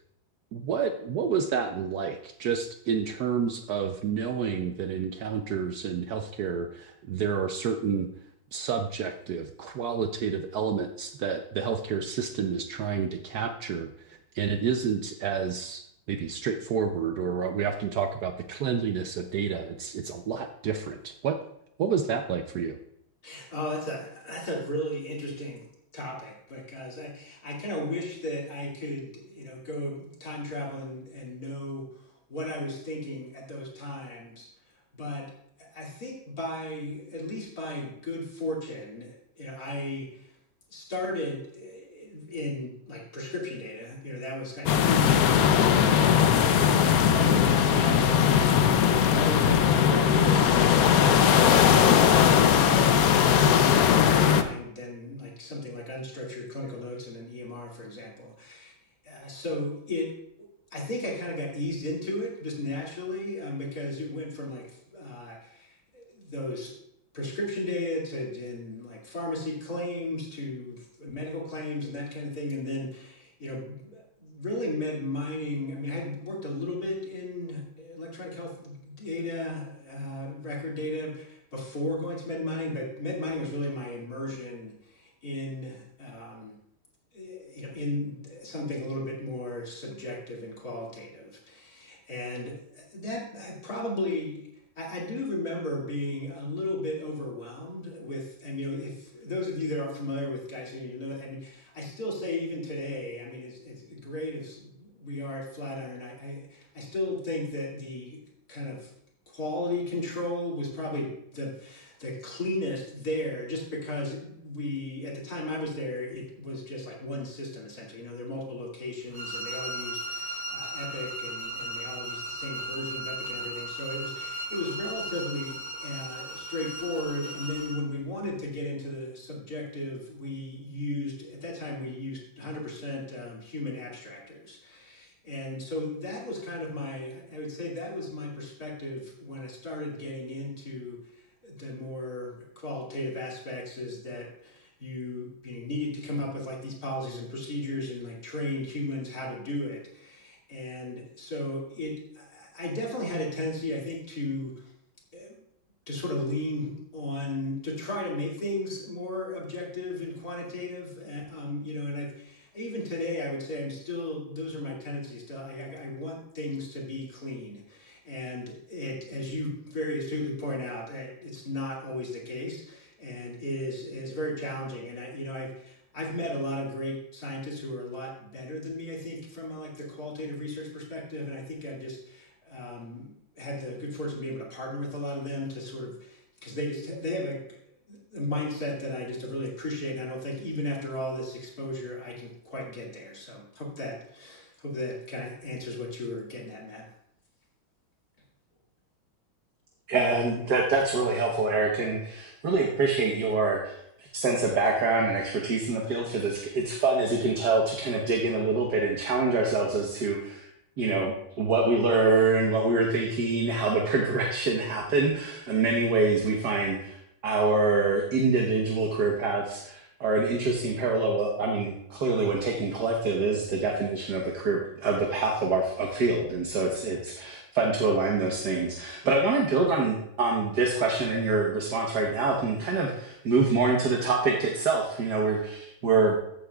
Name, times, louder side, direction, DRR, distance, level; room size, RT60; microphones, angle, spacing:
voice 1, 0.5-8.1 8.5-21.4 21.8-22.8, right 7 dB, 75° right, 7 dB, 0.9 m, -30 dB
voice 2, 23.2-25.7 25.9-35.3 35.6-40.3 40.7-58.7 59.0-60.1 60.4-66.8 67.1-86.6 87.1-94.4 94.8-108.2 108.5-108.9 109.3-141.0 141.4-154.7 155.1-155.4 155.9-187.6 187.9-196.9, left 1 dB, 45° left, -3 dB, 2.9 m, -35 dB
sound 1, 44.7-54.4, left 8 dB, 85° left, 0.8 m, -20 dB
sound 2, 119.1-127.9, right 1 dB, 40° right, 4.6 m, -36 dB
voice 3, 199.9-210.5 210.8-217.0 217.2-236.2, right 3 dB, 55° right, 0 dB, 1.6 m, -25 dB
15.0 x 8.6 x 2.4 m, 0.74 s
omnidirectional pair, 2.3 m